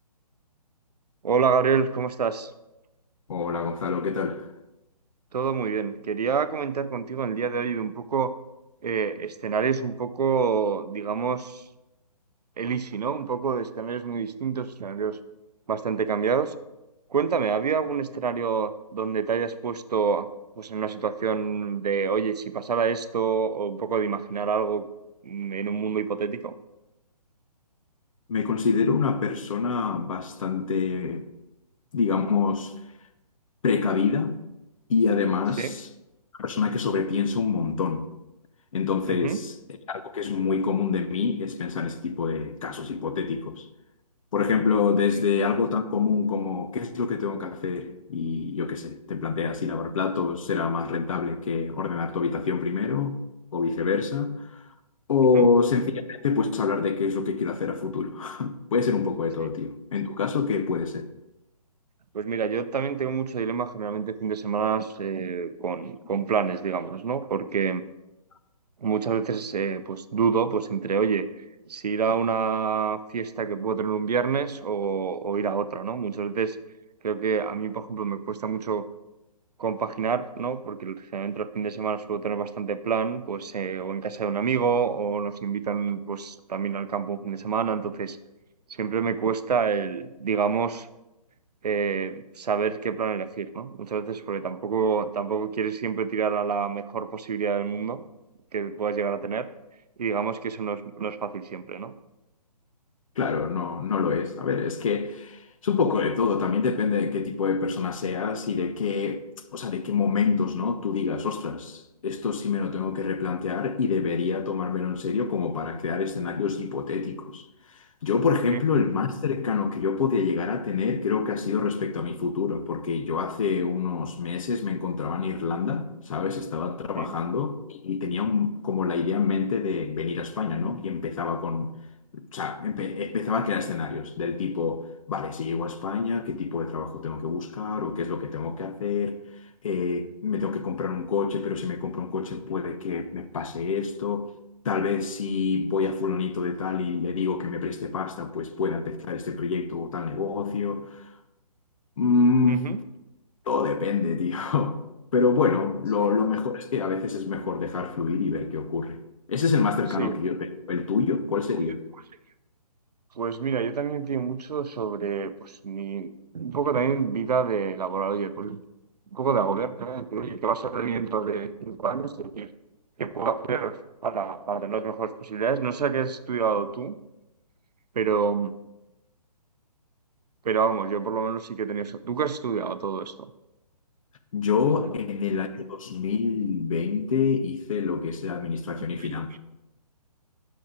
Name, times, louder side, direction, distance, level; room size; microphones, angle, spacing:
voice 1, 1.2-2.5 5.3-8.3 8.8-11.6 12.6-15.2 15.7-16.5 17.1-20.3 20.6-24.8 25.2-26.5 35.6-35.7 39.1-39.4 55.3-55.5 62.1-67.8 68.8-71.3 71.7-76.6 77.0-78.9 79.6-88.2 88.8-90.9 91.6-98.0 98.5-99.5 100.0-101.9 118.5-118.6 127.0-127.1 152.5-152.8 160.0-160.1 163.2-168.6 169.1-172.5 173.0-173.8 174.0-177.0 178.0-178.5 180.4-183.3 184.7-184.8 189.0-189.2, right 6 dB, 75° right, 0.5 m, -27 dB
voice 2, 3.3-4.5 28.3-31.3 31.9-32.7 33.6-34.3 34.9-35.9 36.3-38.0 38.7-39.5 39.9-43.6 44.3-53.2 53.5-54.7 55.1-61.1 103.2-109.2 109.5-117.5 117.7-131.7 132.1-139.2 139.6-144.3 144.6-151.0 152.0-152.6 153.5-154.8 155.1-159.0 159.3-161.8 184.3-189.4, left 5 dB, 55° left, 0.6 m, -26 dB
6.2 x 4.6 x 4.7 m
figure-of-eight pair, 140°, 21 cm